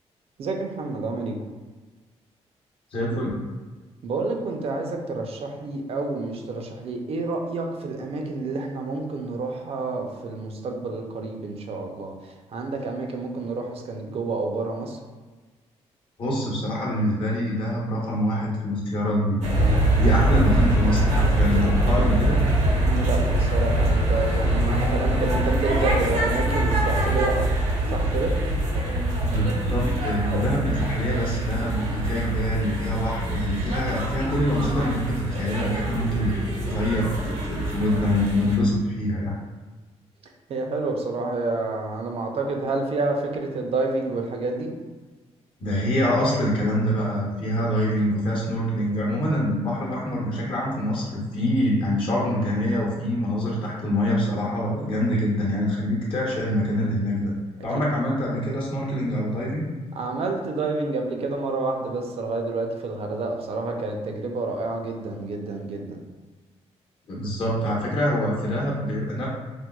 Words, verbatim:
ازيك يا محمد عامل ايه؟ زي الفل. بقول لك كنت عايزك ترشح لي او مش ترشح لي ايه رأيك في الاماكن اللي احنا ممكن نروحها في المستقبل القريب ان شاء الله. عندك اماكن ممكن نروحها اذا كانت جوه او بره مصر؟ بص، بصراحة بالنسبة لي دهب رقم واحد في الاختيارات دي. دي أحلى مكان في مصر حرفيا، أنت رحتها قبل كده؟ لا بصراحة انت كلمني مثلا كده، انت بتلجأ للاماكن الساحلية صح كده؟ بالظبط، دهب مش ساحلية بس، دهب فيها جبال فيها بحر، فيها فيها كل الأنشطة اللي ممكن تتخيلها، أماكن ممكن تغير في في- في مودنا وننبسط فيها يعني. هي حلوة بصراحة، هي على ما اعتقد هل فيها فكرة الدايفنج والحاجات دي؟ ده هي أصل الكلام ده بقى، فيها دايفنج وفيها سنوركلينج. عموما البحر الأحمر بشكل عام في مصر فيه يعني شعاب مرجانية وفيه مناظر تحت المية بصراحة جامدة جدا، يعني تخليك تعشق المكان اللي هناك ده. أنت عمرك اكيد. عملت قبل كده سنوركلينج أو دايفنج؟ عملت دايفنج قبل كده مرة واحدة بس لغاية دلوقتي في الغردقة، بصراحة كانت تجربة رائعة جدا جدا جدا. بالظبط، على فكرة هو في دهب بيبقى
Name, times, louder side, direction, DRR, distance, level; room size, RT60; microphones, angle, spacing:
voice 1, 0.4-1.4 4.0-15.0 22.8-28.3 40.5-44.7 59.9-66.0, right 3 dB, 60° right, 2 dB, 0.5 m, -29 dB
voice 2, 2.9-3.4 16.2-19.4 19.9-22.4 29.3-36.4 36.7-39.3 45.6-57.3 57.6-59.7 67.1-69.3, equal, 50° left, -4 dB, 0.8 m, -25 dB
sound 1, 19.4-38.6, right 1 dB, 85° right, 0.9 m, -23 dB
4.3 x 2.2 x 2.3 m, 1.3 s
cardioid pair, 130°, 12 cm